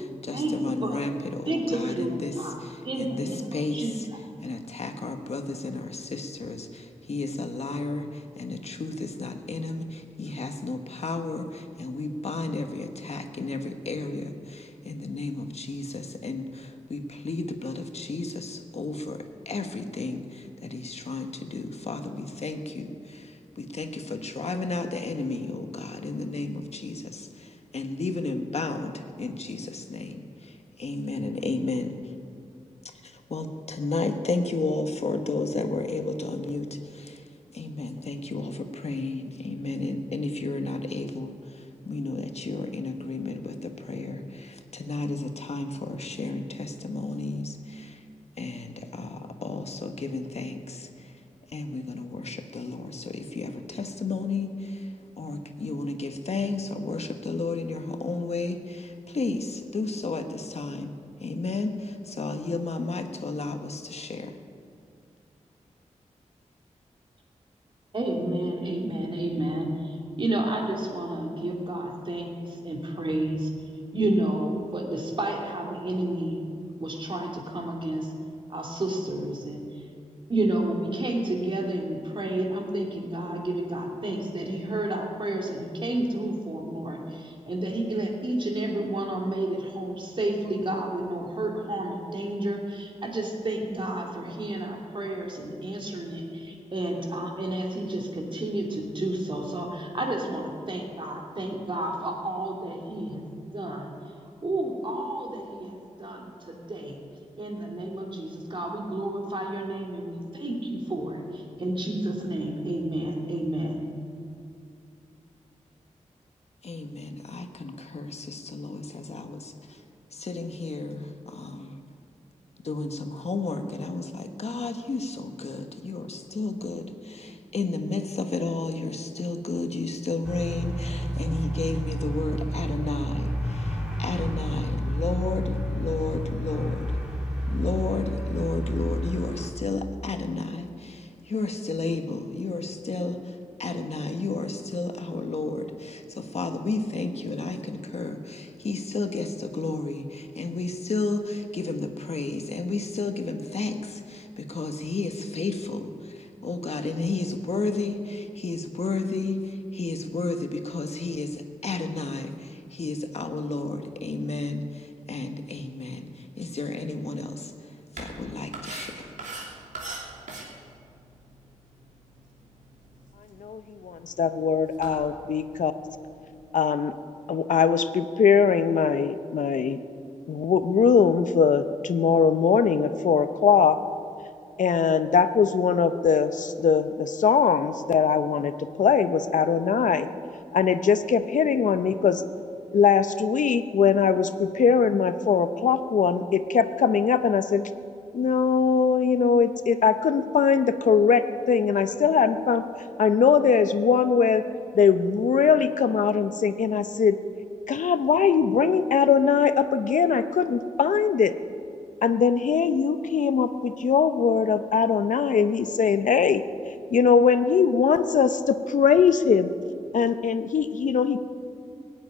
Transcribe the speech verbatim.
just to run rampant, oh God, in this, in this space and attack our brothers and our sisters. He is a liar, and the truth is not in him. He has no power, and we bind every attack in every area in the name of Jesus, and we plead the blood of Jesus over everything that he's trying to do. Father, we thank you. We thank you for driving out the enemy, oh God, in the name of Jesus, and leaving him bound in Jesus' name. Amen and amen. Well, tonight, thank you all for those that were able to unmute. Amen. Thank you all for praying. Amen. And, and if you're not able, we know that you're in agreement with the prayer. Tonight is a time for sharing testimonies and uh, also giving thanks. And we're going to worship the Lord. So if you have a testimony or you want to give thanks or worship the Lord in your own way, please do so at this time. Amen. So I'll yield my mic to allow us to share. Amen, amen, amen. You know, I just want to give God thanks and praise, you know, but despite how the enemy was trying to come against our sisters, and, you know, when we came together and we prayed, I'm thanking God, giving God thanks that he heard our prayers and he came through for them, Lord, and that he let each and every one of them made it home safely, God, with no hurt, harm, or danger. I just thank God for hearing our prayers and answering it. And, um, and as he just continued to do so. So I just want to thank God. Thank God for all that he has done. Ooh, all that he has done today. In the name of Jesus, God, we glorify your name and we thank you for it. In Jesus' name, amen, amen. Amen. I concur, Sister Lois, as I was sitting here um, doing some homework, and I was like, God, you're so good. You are still good. In the midst of it all, you're still good. You still reign. And he gave me the word Adonai. Adonai, Lord, Lord, Lord. Lord, Lord, Lord. You are still Adonai. You are still able. You are still Adonai. You are still our Lord. So, Father, we thank you, and I concur. He still gets the glory, and we still give him the praise, and we still give him thanks because he is faithful, oh God, and he is worthy. He is worthy. He is worthy because he is Adonai. He is our Lord. Amen and amen. Is there anyone else that would like to share? He wants that word out because um, I was preparing my my room for tomorrow morning at four o'clock, and that was one of the, the the songs that I wanted to play was Adonai, and it just kept hitting on me because last week when I was preparing my four o'clock one, it kept coming up, and I said, no, you know, it's it. I couldn't find the correct thing, and I still hadn't found. I know there's one where they really come out and sing, and I said, God, why are you bringing Adonai up again? I couldn't find it, and then here you came up with your word of Adonai, and he's saying, hey, you know, when he wants us to praise him, and and he, you know, he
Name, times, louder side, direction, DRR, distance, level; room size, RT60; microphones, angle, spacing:
voice 1, 0.0-4.1 4.4-32.1 32.8-48.0 48.4-64.4 116.6-119.8 120.1-121.8 122.6-137.0 137.5-169.1, left 3 dB, 60° left, 6 dB, 1.2 m, -32 dB
voice 2, 1.4-2.6 2.8-3.3 3.7-3.9 67.9-73.5 73.9-76.5 76.8-78.1 78.5-79.6 80.3-103.9 104.4-107.0 107.4-113.9, right 1 dB, 40° right, 0 dB, 2.8 m, -30 dB
sound 1, 130.2-139.5, equal, 5° right, 3.1 m, -30 dB
sound 2, 167.9-176.4, right 2 dB, 85° right, 2.9 m, -43 dB
voice 3, 173.4-175.7 176.5-176.9 177.3-179.8 180.3-183.8 184.6-188.5 188.8-190.1 190.5-192.2 192.7-197.7 198.1-202.6 203.0-204.4 204.7-207.2 207.7-211.3 212.0-216.4 216.9-219.5 219.9-221.2, left 6 dB, 90° left, 11 dB, 0.6 m, -21 dB
18.0 x 7.8 x 9.7 m, 2.4 s
wide cardioid pair, 90°, 13 cm